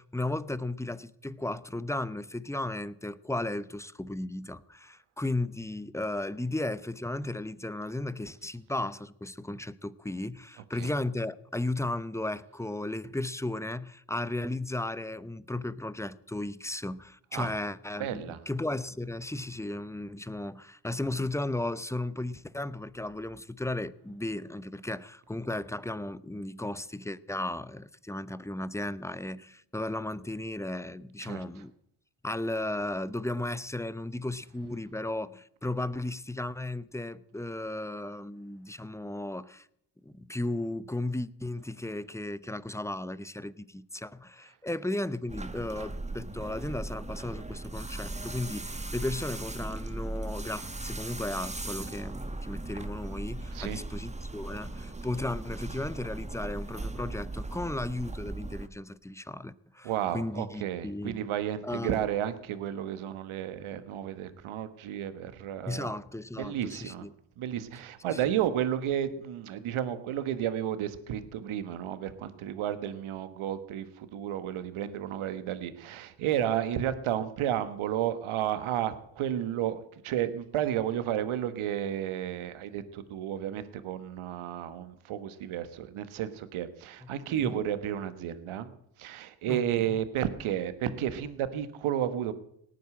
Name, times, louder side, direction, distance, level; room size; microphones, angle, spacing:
voice 1, 0.0-31.7 32.2-39.7 40.0-61.2 61.6-62.0 65.7-67.1 68.1-68.2 87.0-87.1 87.4-87.6 89.5-89.6, left 2 dB, 5° left, 0.8 m, -35 dB
voice 2, 18.0-18.4 31.2-31.4 53.5-53.8 59.8-65.9 66.4-67.1 67.4-88.7 89.0-92.3, right 10 dB, 75° right, 1.4 m, -32 dB
sound 1, 45.3-58.7, right 2 dB, 15° right, 1.3 m, -38 dB
18.0 x 9.4 x 7.7 m
supercardioid pair, 45°, 49 cm